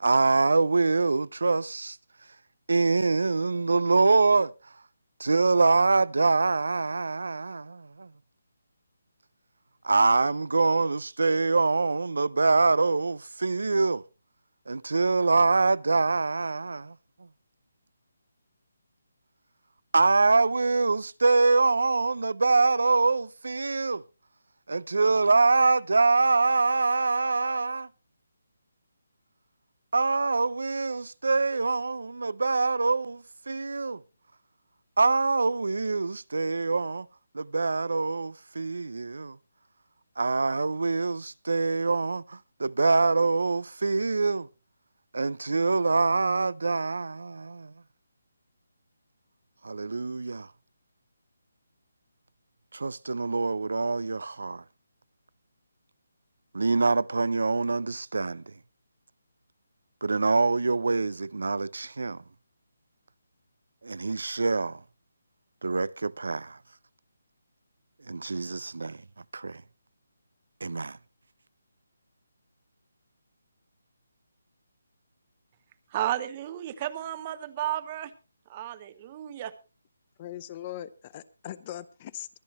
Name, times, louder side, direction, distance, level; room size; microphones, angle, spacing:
voice 1, 0.0-2.0 2.7-4.5 5.2-8.1 9.8-14.0 14.7-16.9 19.9-24.0 24.7-27.9 29.9-34.0 35.0-37.1 37.3-39.4 40.2-44.5 45.1-47.7 49.6-50.5 52.7-54.6 56.5-58.4 60.0-62.2 63.8-64.8 65.6-66.6 68.1-69.0 69.3-69.6 70.6-71.0, right 3 dB, 80° right, 0.6 m, -24 dB
voice 2, 75.9-78.1 78.5-79.5, right 12 dB, 20° right, 0.9 m, -32 dB
voice 3, 80.2-82.3, left 12 dB, 20° left, 0.6 m, -40 dB
24.0 x 9.4 x 3.1 m
hypercardioid pair, 175°, 0 cm